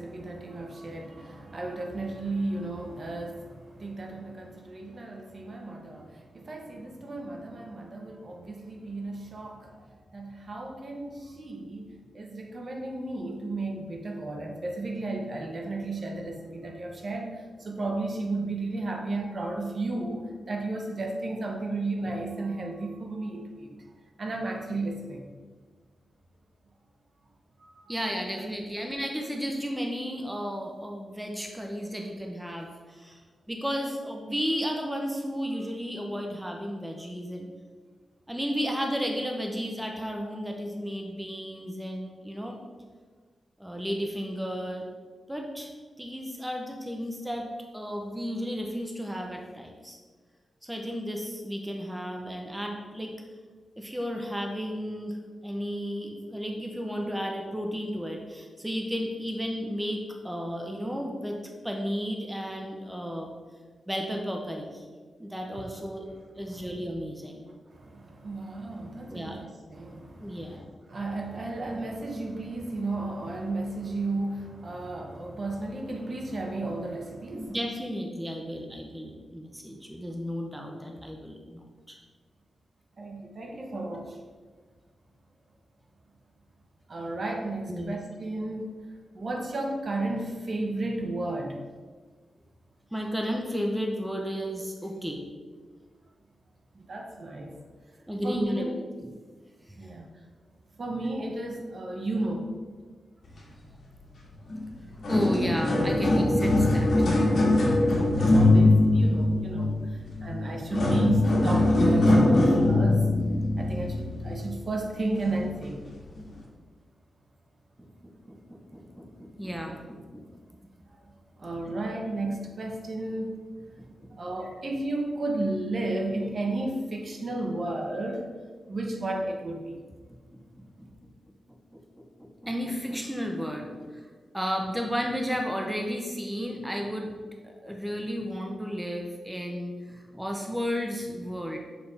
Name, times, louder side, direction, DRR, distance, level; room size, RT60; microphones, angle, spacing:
voice 1, 0.0-23.7 24.2-25.2 27.6-27.9 65.5-65.7 66.3-66.7 67.7-70.6 70.9-77.5 83.0-84.2 86.9-88.7 89.1-91.6 96.7-97.6 98.2-98.7 99.8-100.1 100.8-102.5 107.8-113.1 113.6-115.8 121.4-123.3 124.1-128.3 128.7-129.8, right 2 dB, 45° right, 2 dB, 0.8 m, -33 dB
voice 2, 27.9-33.2 33.5-37.5 38.3-42.6 43.6-44.8 45.3-45.7 46.0-47.5 47.7-50.0 50.6-53.1 53.8-55.2 55.4-61.4 61.6-63.3 63.9-64.8 65.2-66.1 66.4-67.5 69.1-69.4 70.2-70.7 77.3-82.0 87.7-88.0 92.9-95.2 98.1-98.7 99.0-99.1 99.7-99.9 105.1-107.1 117.8-120.2 121.4-121.7 123.8-124.1 130.1-131.1 131.7-134.1 134.3-137.1 137.4-141.6, equal, 5° right, 1 dB, 0.7 m, -33 dB
sound 1, 104.5-104.6 104.9-114.6 115.2-115.4 116.2-116.3, left 2 dB, 65° left, 1.7 m, -22 dB
6.9 x 3.3 x 4.1 m, 1.5 s
wide cardioid pair, 100°, 0 cm